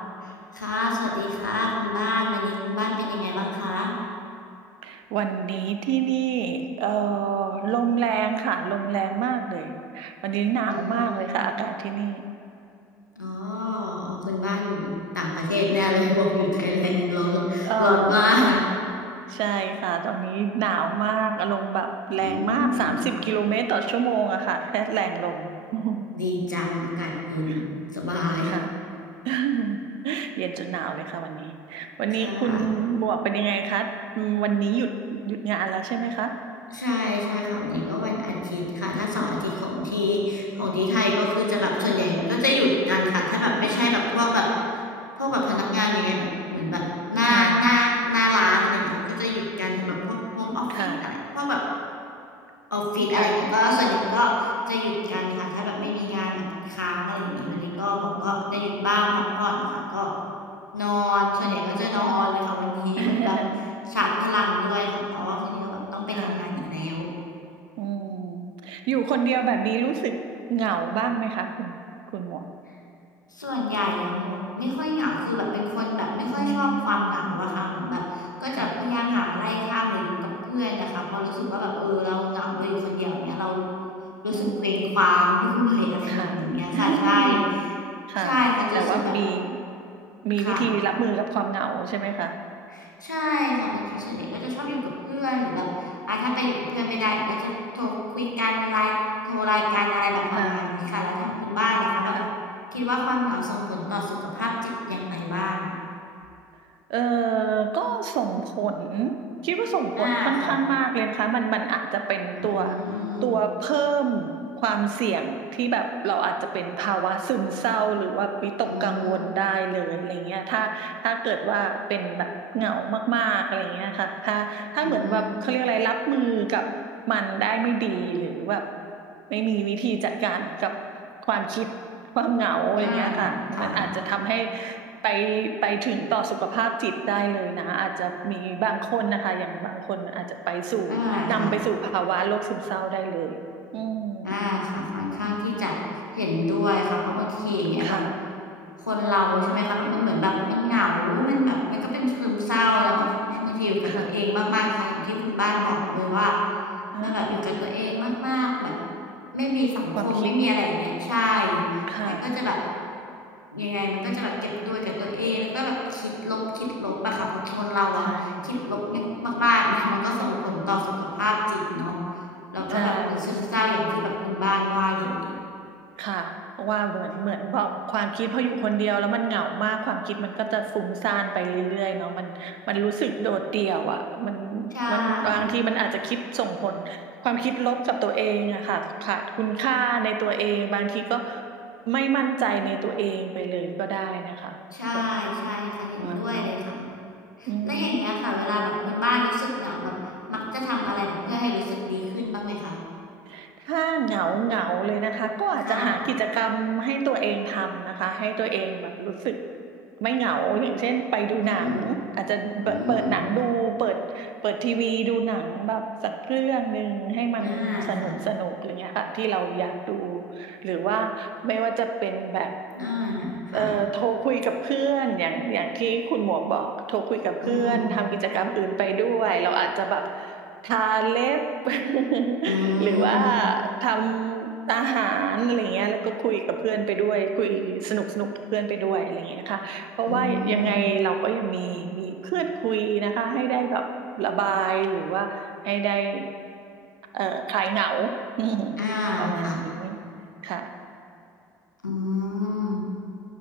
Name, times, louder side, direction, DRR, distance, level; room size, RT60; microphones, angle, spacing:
voice 1, 0.5-3.9 10.7-11.4 13.2-18.6 19.3-19.4 22.1-23.0 26.1-27.7 27.9-28.5 32.2-32.6 36.7-44.8 45.2-46.8 47.1-51.6 52.7-60.1 60.7-63.4 63.9-67.1 73.3-83.7 84.2-87.4 88.2-89.1 90.4-90.7 92.7-98.9 99.2-102.2 102.7-105.7 110.0-110.6 112.4-113.3 118.6-119.2 124.8-125.3 132.7-133.8 140.9-141.6 144.2-148.0 148.8-156.3 157.0-158.7 159.3-162.6 163.5-172.0 172.5-175.4 184.7-185.4 194.7-196.9 197.4-199.9 200.3-202.8 205.6-206.0 211.4-211.9 212.6-213.2 217.4-218.2 222.7-223.8 227.4-227.9 232.5-233.4 240.1-240.8 248.8-249.6 251.8-252.9, left 2 dB, 90° left, -2 dB, 0.9 m, -25 dB
voice 2, 4.8-12.2 17.6-18.7 19.3-26.1 27.5-27.6 28.4-28.7 29.2-29.8 30.0-33.9 34.2-36.3 47.2-47.7 50.7-51.0 53.1-53.4 57.2-57.8 63.0-63.6 66.1-66.5 67.8-70.1 70.5-71.8 72.1-72.4 76.4-77.1 78.5-78.8 84.3-84.9 86.1-86.4 86.7-87.4 88.1-88.3 88.7-89.6 90.2-92.4 100.3-100.8 102.1-102.3 106.9-109.1 109.4-112.8 113.2-114.4 114.6-126.7 127.1-128.6 129.3-130.7 131.3-131.7 132.2-143.4 143.7-144.3 147.8-148.2 153.8-154.1 156.9-157.5 160.0-160.3 161.9-162.3 168.0-168.5 172.7-173.3 176.0-176.3 176.6-191.5 191.9-194.6 194.9-195.0 196.0-196.5 197.5-198.0 203.3-209.4 210.0-222.5 223.5-230.4 230.6-243.8 244.2-246.3 247.1-248.1 248.4-248.8 249.2-250.0 250.4-250.7, right 7 dB, 55° right, 7 dB, 0.6 m, -26 dB
11.0 x 3.7 x 5.4 m, 2.6 s
figure-of-eight pair, 55°, 10 cm